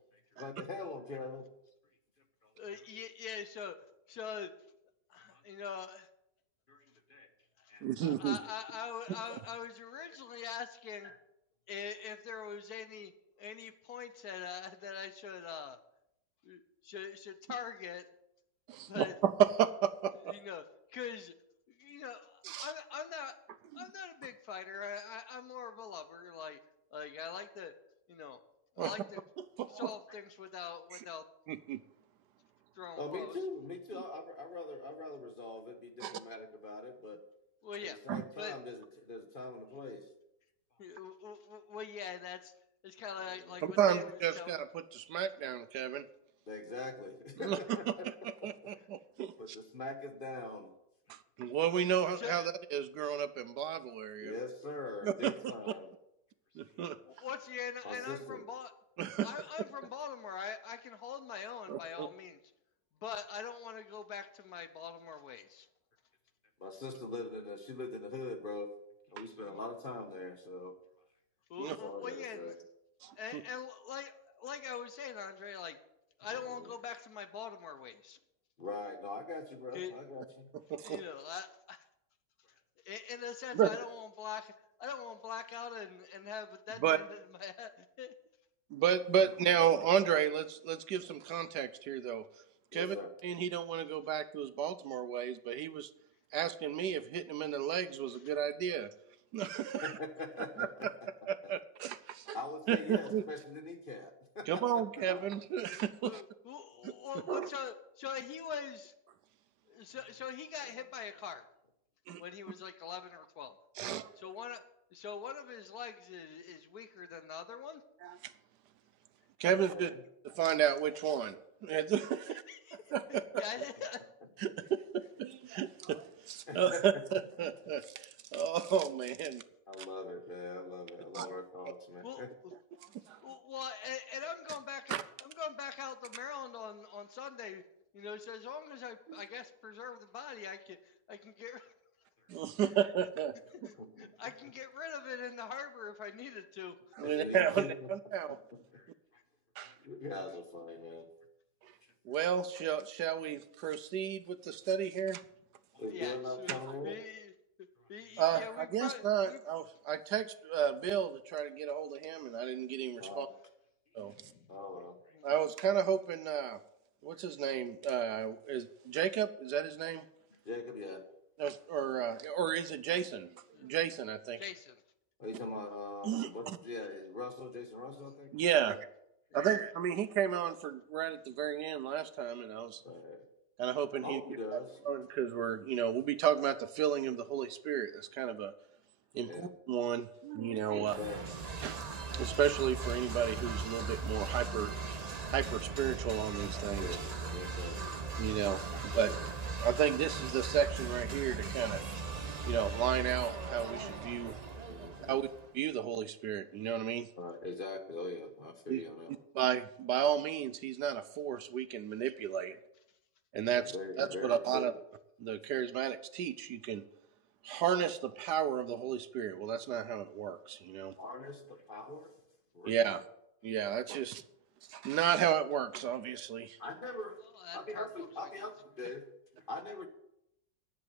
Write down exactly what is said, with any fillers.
What the hell, Kevin? Uh, yeah, yeah, so, so, you know, I, I, I, I was originally asking if, if there was any any points that uh, that I should uh should should target, but you know, cause you know, I'm I'm not I'm not a big fighter. I, I I'm more of a lover. Like like I like to you know I like to solve things without without. Oh, me too. Me too. I I rather I rather resolve it, be diplomatic about it, but well, yeah. At the same time, but, there's a there's a time and a place. Well, yeah, that's it's kind of like, like sometimes you just got to put the smack down, Kevin. Exactly. Put the smack is down. Well, we know how, how that is growing up in Blytheville area. Yes, sir. What's the and, and I'm from Ba- I, I'm from Baltimore. I, I can hold my own by all means, but I don't want to go back to my Baltimore ways. My sister lived in the she lived in the hood, bro. We spent a lot of time there, so. Well, well yeah, and, and like like I was saying, Andre, like I don't want to go back to my Baltimore ways. Right. No, I got you, bro. It, I got you. You know, I, in a sense, I don't want black. I don't want to black out and, and have that but, in my head. But but now, Andre, let's let's give some context here, though. Kevin, yes, he don't want to go back to his Baltimore ways, but he was asking me if hitting him in the legs was a good idea. I would say yes, especially the kneecap. Come on, Kevin. so, so he was, so, so he got hit by a car when he was like eleven or twelve. So one, so one of his legs is, is weaker than the other one. Kevin's good to find out which one. Oh man, I love it, man. I love it. I love our thoughts, man. Well, well and, and I'm going back. I'm going back out to Maryland on, on Sunday. You know, so as long as I, I guess, preserve the body, I can I can get I can get rid of it in the harbor if I needed to. You guys are funny, man. Well, shall shall we proceed with the study here? Yeah. Uh, yeah, I guess not. I, I texted uh, Bill to try to get a hold of him, and I didn't get him response. So oh. I was kind of hoping. Uh, what's his name? Uh, is Jacob? Is that his name? Jacob, yeah. Or uh, or is it Jason? Jason, I think. Jason. Are you talking about? Uh, what's, yeah, Russell, Jason Russell, I think. Yeah, I think. I mean, he came on for right at the very end last time, and I was. And I'm hoping he does because we're, you know, we'll be talking about the filling of the Holy Spirit. That's kind of a important yeah. one, you know, uh, especially for anybody who's a little bit more hyper, hyper spiritual on these things, you know. But I think this is the section right here to kind of, you know, line out how we should view, how we view the Holy Spirit. You know what I mean? Uh, exactly. Oh yeah, I feel you on that. By by all means, he's not a force we can manipulate. And that's that's what a lot of the charismatics teach. You can harness the power of the Holy Spirit. Well, that's not how it works, you know. Harness the power? Right. Yeah, yeah. That's just not how it works. Obviously. I never. I'll be honest with you, Dave. I never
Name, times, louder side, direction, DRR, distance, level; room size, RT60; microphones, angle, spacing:
voice 1, 0.1-1.5 2.4-2.5 5.3-5.4 6.7-7.3 7.7-7.8 11.0-11.2 33.0-37.2 37.8-40.1 43.3-43.5 46.5-48.1 48.4-48.5 49.4-50.7 54.2-55.9 57.8-58.4 66.6-68.8 69.1-70.8 71.7-72.6 76.3-76.7 78.6-80.5 92.7-93.1 99.8-100.9 101.4-101.6 102.3-104.8 119.6-120.0 126.5-127.0 129.2-129.3 129.7-132.3 142.2-142.3 143.8-144.1 147.0-147.9 148.3-148.4 148.7-148.9 149.6-151.1 155.7-157.0 163.0-163.3 164.5-165.2 167.1-167.3 170.3-171.0 175.2-178.3 178.7-178.8 182.8-183.3 184.0-184.8 189.2-189.5 190.7-191.3 196.8-197.8 198.9-199.3 204.7-205.2 207.2-209.1 213.5-214.7 221.0-222.2 222.5-223.0 226.6-227.3 227.5-229.1 229.4-229.9, left 2 dB, 35° left, 6 dB, 1.1 m, -43 dB
voice 2, 2.6-3.8 4.1-4.5 5.1-6.1 7.6-7.7 8.0-11.1 11.7-13.1 13.4-15.8 16.4-18.0 18.9-19.1 20.3-20.6 20.9-21.3 21.7-23.3 23.7-26.6 26.9-27.7 28.1-28.4 28.7-29.2 29.7-31.2 32.7-33.4 37.6-38.0 38.4-38.5 40.8-42.5 42.8-44.6 48.8-48.9 51.8-52.5 57.0-58.7 59.2-62.4 63.0-65.7 69.4-69.6 71.5-72.5 73.2-75.8 76.2-78.2 79.7-79.9 80.8-81.8 82.8-88.1 102.3-102.4 106.0-108.9 109.7-111.4 112.2-113.6 114.2-114.6 114.9-117.8 122.3-124.0 132.0-132.2 133.2-137.6 137.9-141.7 142.6-142.7 143.6-146.9 155.9-157.3 157.9-159.4 164.1-164.5 165.1-165.3 173.5-173.7 174.4-174.8 177.9-178.2 179.3-179.6 227.3-228.3, left 7 dB, 65° left, 11 dB, 1.2 m, -44 dB
voice 3, 7.8-8.4 18.7-20.3 22.4-22.7 28.8-28.9 29.6-29.9 31.5-31.8 36.0-36.1 38.1-38.2 43.8-46.0 47.4-47.6 48.4-49.6 51.1-52.4 52.7-54.3 55.0-55.3 56.6-57.0 59.0-59.3 61.7-62.1 71.6-71.8 73.0-73.4 80.7-81.0 83.5-83.7 86.8-87.0 88.7-92.2 92.7-92.9 93.2-95.9 96.3-98.9 99.3-99.9 100.6-100.9 101.3-102.4 102.7-103.2 104.5-106.1 107.3-107.5 112.1-112.2 113.8-114.1 118.0-118.3 119.4-119.9 120.4-121.4 121.6-122.4 122.9-123.4 124.4-129.4 131.1-131.3 133.1-133.2 134.9-135.0 142.3-143.3 147.0-148.4 149.6-149.7 152.1-155.2 158.2-163.3 163.9-164.1 165.2-166.6 167.0-170.0 171.4-174.4 176.0-176.6 178.3-178.8 179.3-182.8 183.6-184.2 184.5-184.6 184.9-188.5 189.1-189.3 189.7-191.0 191.6-191.8 192.1-194.7 195.3-196.9 198.2-198.7 198.9-199.1 199.6-201.8 202.5-204.3 205.1-205.3 205.5-207.1 208.7-208.8 209.3-212.6 213.3-213.6 214.0-214.7 215.2-216.8 217.4-220.9 222.7-223.0 223.4-224.2 224.7-226.6, right 9 dB, 80° right, 13 dB, 1.2 m, -33 dB
sound 1, 190.9-205.6, right 4 dB, 40° right, 0.6 m, -39 dB
10.5 x 7.1 x 8.0 m, 0.80 s
omnidirectional pair, 1.9 m